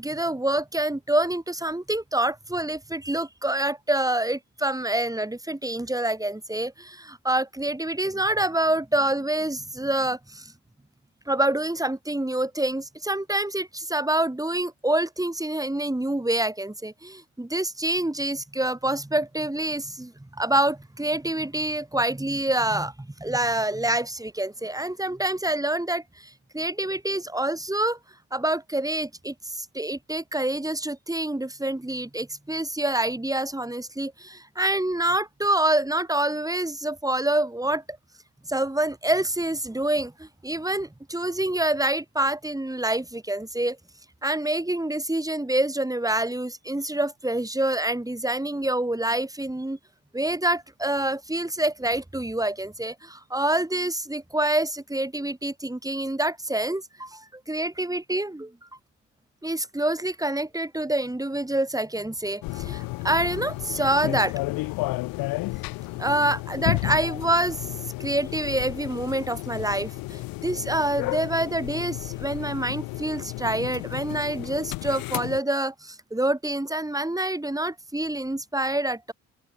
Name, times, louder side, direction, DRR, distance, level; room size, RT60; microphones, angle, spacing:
voice 1, 0.0-10.5 11.3-28.0 28.3-38.0 38.5-43.8 44.2-49.8 50.1-58.5 59.4-64.3 66.0-67.7 68.0-79.1, right 1 dB, 10° right, 5.1 m, -26 dB
sound 1, 62.4-75.4, left 21 dB, 80° left, 2.1 m, -32 dB
open air
hypercardioid pair, 55°, 35 cm